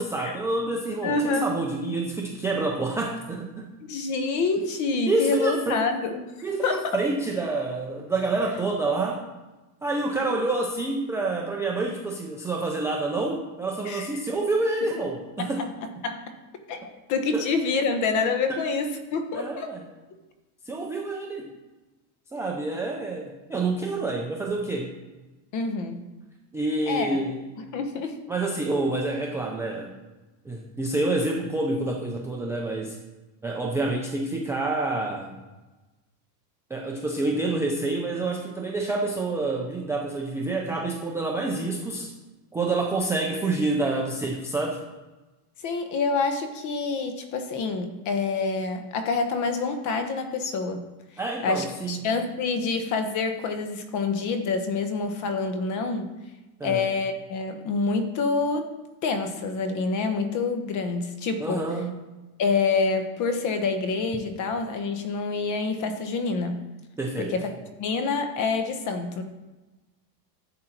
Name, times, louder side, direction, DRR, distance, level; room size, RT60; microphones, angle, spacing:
voice 1, 0.0-3.7 5.1-5.8 6.4-9.2 9.8-15.6 17.3-17.5 18.5-18.6 19.3-19.9 20.7-21.5 22.3-24.9 26.5-27.4 28.3-29.9 30.4-33.0 33.4-35.3 36.7-42.1 42.5-44.8 51.2-52.1 56.6-56.8 61.4-61.9 67.0-67.3, right 2 dB, 5° right, -1 dB, 0.4 m, -28 dB
voice 2, 1.0-1.5 3.8-6.2 6.6-7.0 13.9-14.1 15.4-15.5 16.0-16.2 16.7-19.7 25.5-26.0 26.9-27.2 27.7-28.2 45.6-50.8 51.4-56.1 56.6-58.8 59.0-61.6 62.4-66.6 67.2-67.5 67.8-69.2, left 4 dB, 35° left, 7 dB, 1.2 m, -27 dB
11.5 x 7.6 x 4.4 m, 1.1 s
supercardioid pair, 155°, 49 cm